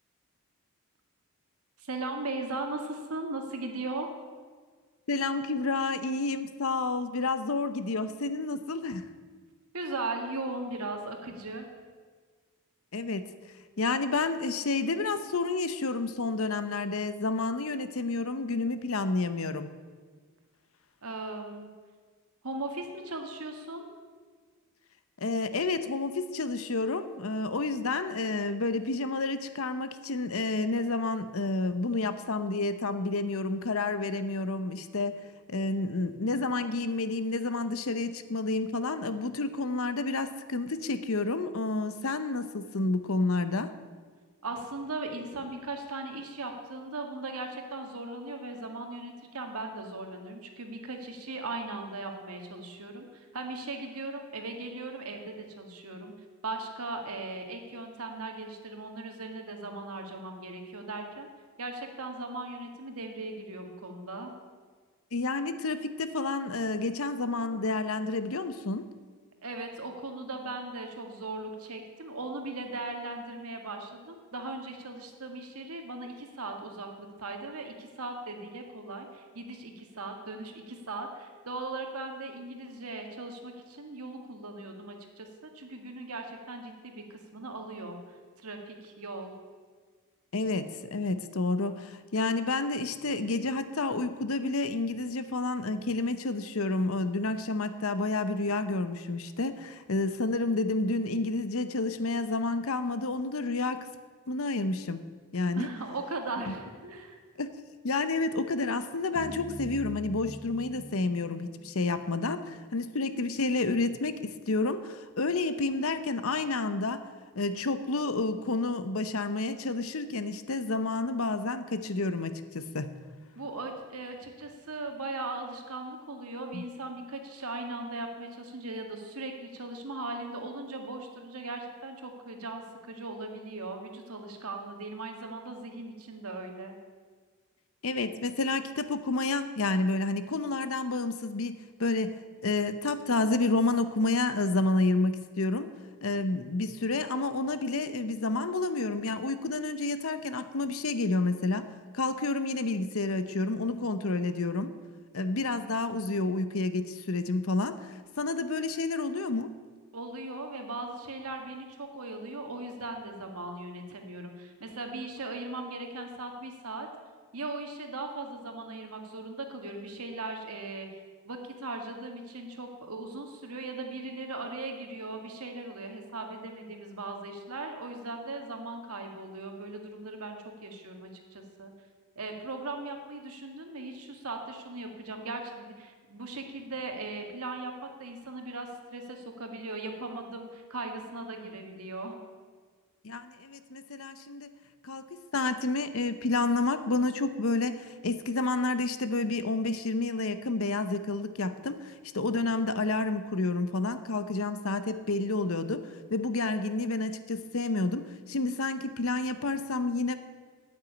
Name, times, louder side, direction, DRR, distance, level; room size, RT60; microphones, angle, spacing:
voice 1, 1.8-4.1 9.7-11.7 21.0-21.7 22.4-23.9 44.4-56.1 56.4-61.3 61.6-64.3 69.4-88.0 88.4-89.3 105.5-107.2 123.4-136.8 159.9-166.9 167.3-170.9 171.3-181.7 182.2-192.2, right 2 dB, 85° right, 4 dB, 1.8 m, -38 dB
voice 2, 5.1-9.0 12.9-13.2 13.8-19.7 25.2-35.2 35.5-43.7 65.1-68.9 90.3-103.9 104.3-105.0 105.3-105.7 106.5-106.6 107.4-107.5 107.8-117.0 117.4-122.9 126.5-126.6 137.8-142.1 142.4-145.7 146.0-151.7 151.9-154.7 155.1-157.8 158.2-159.5 193.0-194.5 194.8-205.8 206.1-210.1, left 3 dB, 70° left, 12 dB, 0.8 m, -30 dB
sound 1, 109.2-112.4, equal, 5° left, 1.2 m, -43 dB
9.1 x 8.9 x 8.9 m, 1.5 s
head